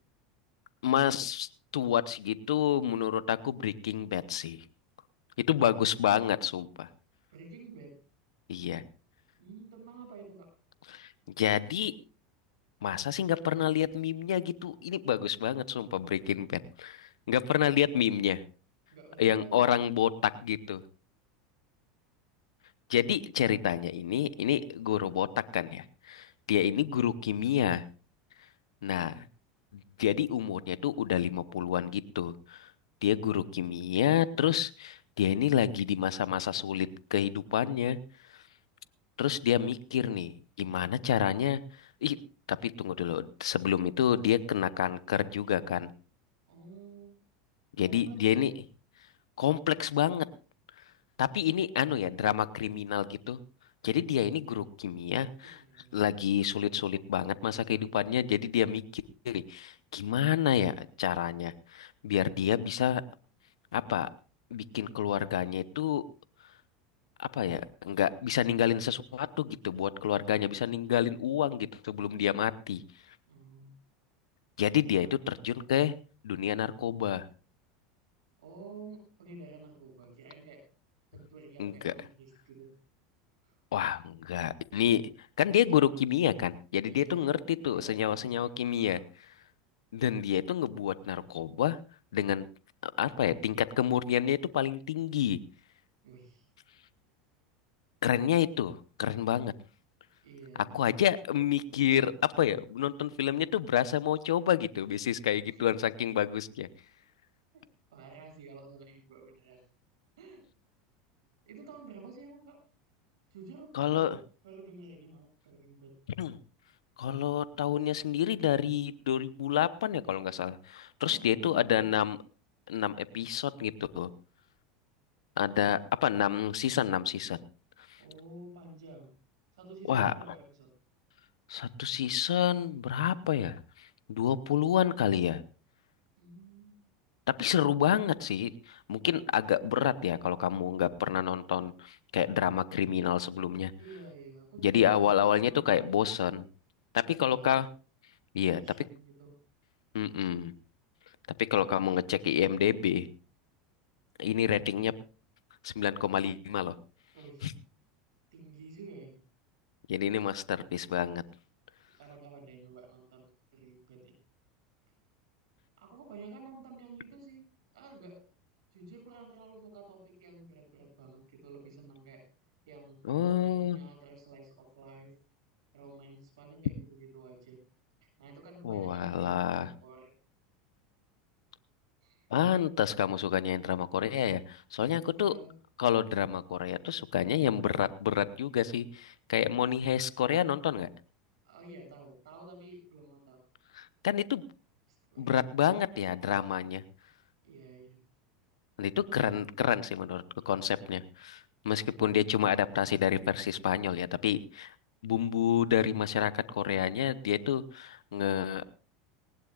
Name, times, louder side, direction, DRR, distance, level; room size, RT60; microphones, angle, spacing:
voice 1, 0.8-4.6 5.5-6.9 8.5-8.8 10.9-11.1 11.4-11.9 12.8-18.4 19.2-20.8 22.9-25.3 25.5-27.8 28.8-29.2 30.0-32.7 33.0-38.0 39.2-40.3 40.6-41.6 42.0-42.2 42.6-45.9 47.8-48.5 49.4-50.2 51.2-53.4 53.8-55.6 55.9-63.0 63.7-64.1 64.5-66.0 67.3-72.8 74.6-75.9 76.2-77.3 81.6-81.9 83.7-85.0 85.4-89.0 89.9-91.8 92.1-92.4 92.8-95.4 98.0-99.5 100.7-106.7 113.7-114.1 116.2-116.4 117.0-122.2 122.7-124.1 125.4-127.4 129.9-130.1 131.5-133.6 134.1-135.4 137.4-143.7 144.6-146.5 146.9-147.7 148.3-148.6 149.9-150.5 151.5-153.1 154.2-154.9 155.6-156.7 157.4-157.5 159.9-161.2 173.1-173.8 178.6-179.7 182.3-185.3 185.8-190.9 193.8-194.4 195.2-196.8 198.8-204.7 205.0-208.7, left 10 dB, 80° left, 16 dB, 0.9 m, -28 dB
voice 2, 7.3-8.0 9.4-10.5 18.9-19.6 46.5-47.2 47.9-48.6 55.4-56.0 73.3-73.7 75.0-75.1 78.4-80.6 81.1-82.7 83.4-83.6 86.9-87.4 87.7-88.9 96.0-96.5 100.2-100.8 105.5-105.6 107.5-107.6 107.9-109.6 110.2-110.4 111.5-112.6 113.3-114.2 114.4-116.0 121.0-121.9 128.0-129.1 129.5-130.7 136.2-136.8 143.8-146.0 147.0-147.6 148.5-149.4 157.1-157.5 158.3-159.2 162.0-164.2 165.8-167.5 167.7-168.2 168.7-172.2 172.7-175.1 175.7-177.6 178.2-180.1 182.0-182.3 185.0-185.5 191.4-193.4 194.9-195.4 197.4-198.0, right 4 dB, 80° right, 4 dB, 7.5 m, -51 dB
19.5 x 19.0 x 2.5 m, 0.35 s
hypercardioid pair, 90°, 3 cm